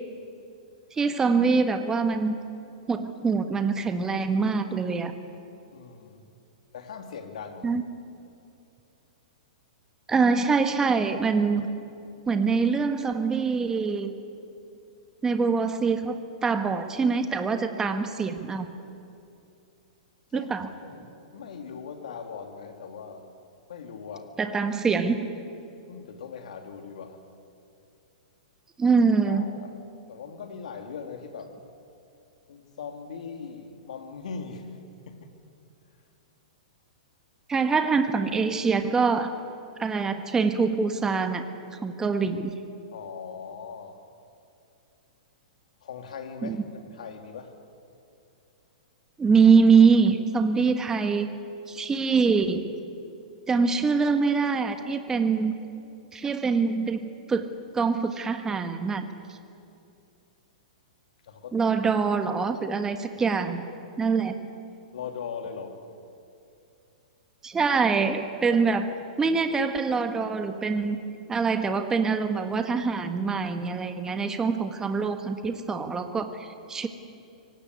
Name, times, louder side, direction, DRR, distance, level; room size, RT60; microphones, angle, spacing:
voice 1, 0.9-2.4 2.9-5.1 7.6-7.8 10.1-11.7 12.3-14.1 15.2-16.1 16.4-18.7 20.3-20.7 24.4-25.3 28.8-29.4 37.5-39.3 39.8-41.4 41.8-42.5 46.4-46.6 49.2-51.4 51.7-52.7 53.5-55.5 56.1-59.4 61.5-63.6 64.0-64.3 67.4-71.0 71.3-76.9, right 5 dB, 15° right, 8 dB, 1.4 m, -24 dB
voice 2, 5.7-6.3 6.7-7.8 20.3-20.5 20.8-23.3 23.7-24.3 25.9-27.2 29.2-29.8 30.1-31.6 32.5-34.8 35.1-35.3 42.9-44.0 45.8-47.6 61.2-61.7 64.9-65.9, left 6 dB, 75° left, 5 dB, 3.1 m, -40 dB
24.0 x 18.0 x 9.8 m, 2.6 s
hypercardioid pair, 125°, 4 cm